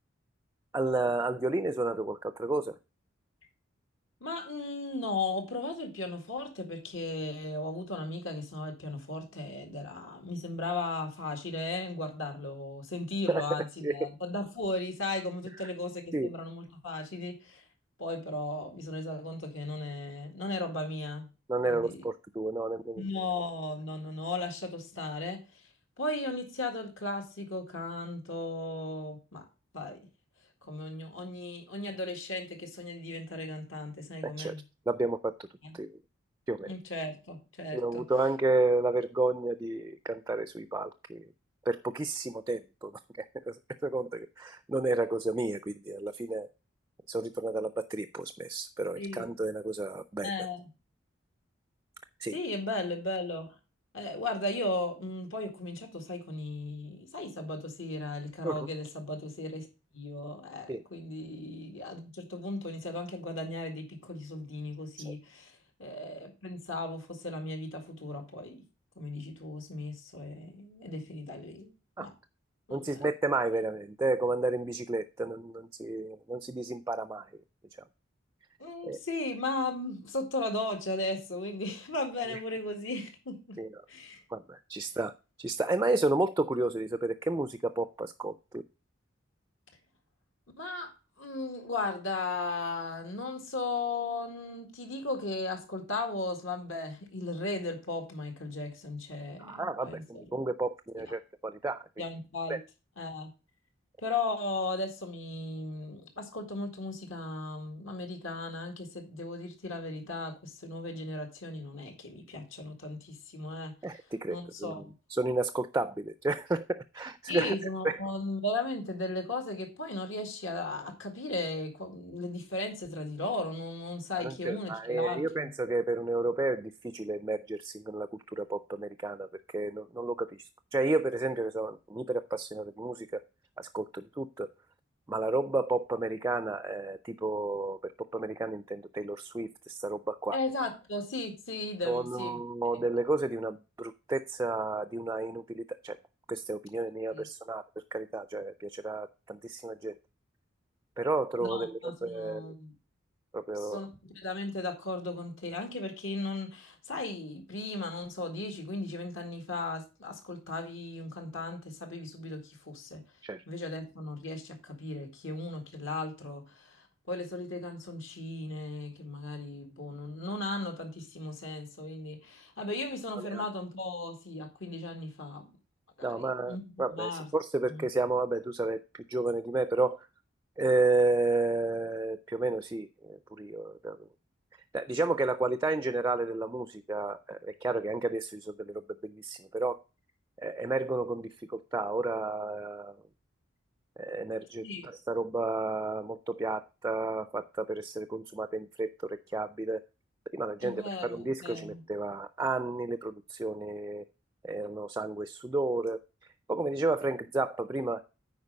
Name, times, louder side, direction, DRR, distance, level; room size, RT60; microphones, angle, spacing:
voice 1, 0.7-2.7 13.3-13.4 13.8-13.9 15.6-15.7 16.1-16.3 21.5-23.0 34.2-34.5 34.9-35.3 35.7-35.9 36.5-36.7 37.7-41.3 41.7-42.9 43.2-46.5 47.1-50.3 52.2-52.4 58.4-58.7 60.7-60.8 65.1-65.2 72.0-72.1 72.7-77.3 78.8-79.0 82.3-82.4 83.6-83.7 84.3-85.1 85.4-88.6 99.4-101.9 102.5-102.6 113.8-114.8 115.1-117.5 117.8-118.0 124.1-133.2 133.6-134.5 135.1-140.4 141.8-146.0 146.3-147.6 147.9-149.9 151.0-152.5 153.3-153.8 163.2-163.4 173.2-173.4 176.0-180.1 180.6-184.0 184.7-189.8 190.4-193.0 194.0-199.8 200.3-204.0 204.4-206.0 206.5-208.0, right 2 dB, 15° right, 12 dB, 0.3 m, -32 dB
voice 2, 4.2-17.6 18.0-21.3 21.6-22.0 23.0-25.6 26.0-29.4 29.7-30.0 30.6-34.6 35.6-35.8 36.6-38.0 49.0-49.3 50.2-50.7 52.3-53.6 53.9-59.7 59.9-68.6 69.0-71.7 72.0-72.1 72.7-73.1 78.6-83.6 83.9-84.2 90.6-100.3 102.0-102.6 103.0-103.3 104.0-113.7 114.3-114.9 117.3-125.5 140.3-142.4 147.1-147.3 151.4-152.7 153.6-163.0 163.5-175.5 176.0-177.3 177.7-177.9 194.6-194.9 200.6-201.8, left 2 dB, 80° left, 5 dB, 2.0 m, -36 dB
9.7 x 4.4 x 5.2 m, 0.31 s
head